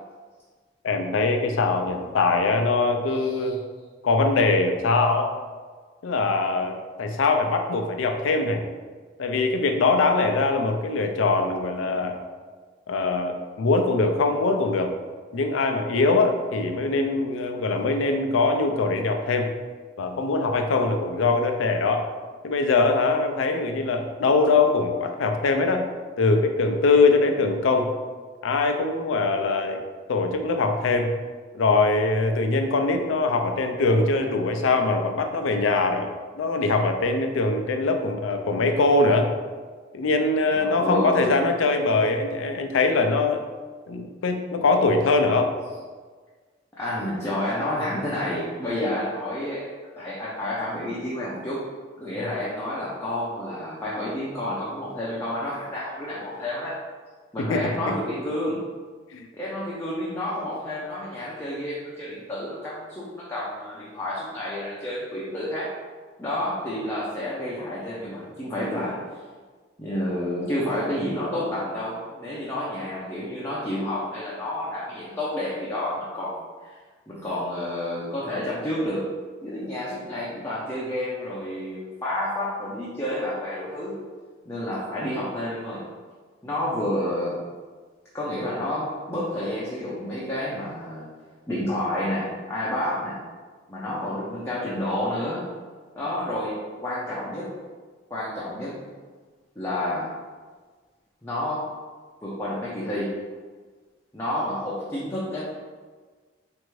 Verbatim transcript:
Em thấy cái xã hội hiện tại á, nó cứ có vấn đề làm sao, tức là tại sao phải bắt buộc phải đi học thêm này? Tại vì cái việc đó đáng lẽ ra là một cái lựa chọn gọi là ờ, muốn cũng được, không muốn cũng được. Nhưng ai mà yếu á, thì mới nên ờ, gọi là mới nên có nhu cầu để đi học thêm, và không muốn học hay không là cũng do cái đứa trẻ đó. Thế bây giờ hả, em thấy người như là đâu đâu cũng bắt phải học thêm hết á, từ cái trường tư cho đến trường công, ai cũng gọi là tổ chức lớp học thêm. Rồi tự nhiên con nít nó học ở trên trường chưa đủ hay sao mà bắt nó về nhà rồi nó đi học ở trên trường, trên lớp của, ờ, của mấy cô nữa. Tự nhiên ờ, nó không có thời gian nó chơi bời. Anh thấy là nó nó có tuổi thơ nữa không? Anh trời anh nói thẳng thế này, bây giờ anh hỏi, tại anh phải phải phải ý kiến của em một chút. Có nghĩa là em nói là con là phải hỏi ý kiến con là con có học thêm hay không, anh nói thẳng ra đứa nào cũng học thêm hết. Mình kể em nói về cái cương, em nói cái cương đi, nó không học thêm, nó ở nhà nó chơi game, nó chơi điện tử, nó cắm suốt, nó cầm ờ, điện thoại suốt ngày rồi chơi các quyền điện tử khác. Đó thì là sẽ gây hại thêm cho mình, chứ không phải là Ừ, chứ không phải cái gì nó tốt lành đâu. Nếu như nó ở nhà kiểu như nó chịu học hay là nó đạt cái gì tốt đẹp gì đó, mình còn mình còn ờ, có thể chăm trước được. Chứ ở nhà suốt ngày cũng toàn chơi game rồi phá phách rồi đi chơi với bạn bè đủ thứ, nên là phải đi học thêm mà. Nó vừa có nghĩa là nó bớt thời gian sử dụng mấy cái mà điện thoại nè, iPad nè, mà nó còn được nâng cao trình độ nữa. Đó rồi quan trọng nhất, quan trọng nhất là nó vượt qua được mấy kỳ thi. Nó mà hụt kiến thức á,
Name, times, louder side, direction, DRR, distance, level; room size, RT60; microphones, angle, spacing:
voice 1, 0.8-3.6 4.0-5.3 6.0-8.6 9.2-12.2 12.9-14.9 15.3-19.5 20.0-22.1 22.4-25.8 26.2-27.9 28.4-29.8 30.1-31.1 31.5-36.1 36.4-39.3 39.9-43.4 43.9-45.5 57.4-57.7 59.1-59.2, left 3 dB, 85° left, 6 dB, 0.4 m, -22 dB
voice 2, 40.6-41.4 46.7-49.7 50.0-51.6 52.0-56.8 57.3-58.6 59.3-65.7 66.2-68.9 69.8-76.8 77.1-79.1 79.4-84.0 84.4-85.8 86.4-87.4 88.1-91.0 91.5-93.2 93.7-95.4 96.0-97.5 98.1-98.9 99.6-100.1 101.2-101.7 102.2-103.1 104.1-105.4, left 1 dB, 15° left, -8 dB, 0.6 m, -30 dB
4.5 x 2.6 x 3.1 m, 1.5 s
head